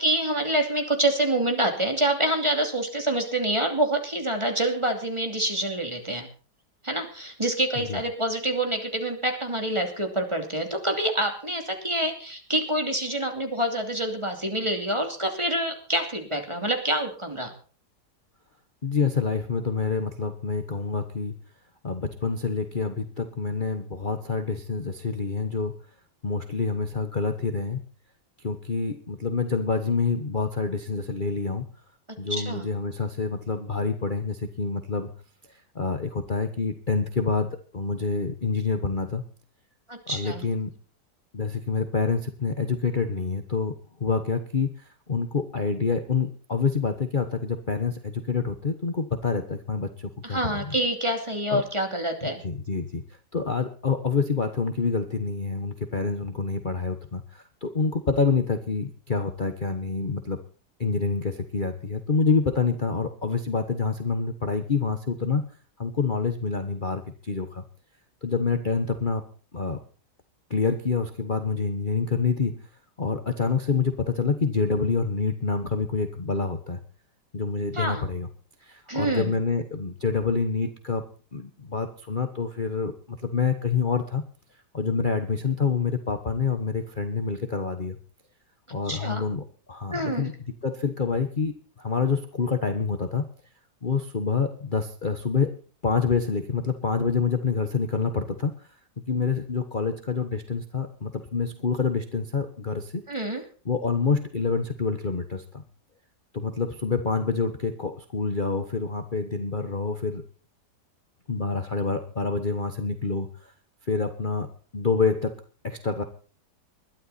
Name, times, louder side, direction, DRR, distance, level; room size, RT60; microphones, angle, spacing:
voice 1, 0.0-6.3 6.8-17.5 32.3-32.7 39.9-40.4 50.2-52.4 77.7-78.1 78.9-79.3 88.8-89.2 89.9-90.3 103.1-103.5, right 1 dB, 15° right, 3 dB, 2.8 m, -27 dB
voice 2, 18.8-21.3 21.8-25.8 26.2-27.8 28.4-31.6 32.2-35.1 35.7-39.2 40.1-40.7 41.3-43.7 44.0-50.5 51.5-51.6 52.2-53.0 53.3-60.4 60.8-65.4 65.8-67.6 68.2-69.2 69.5-69.8 70.5-72.5 73.0-76.8 77.3-78.3 78.6-81.0 81.3-84.2 84.7-88.0 88.7-90.3 90.6-93.2 93.8-95.5 95.8-98.5 99.0-103.0 103.7-105.4 106.3-110.2 111.3-113.3 113.9-114.5 114.7-115.3 115.6-116.0, left 4 dB, 30° left, 7 dB, 1.3 m, -27 dB
21.0 x 13.0 x 4.2 m, 0.40 s
omnidirectional pair, 1.8 m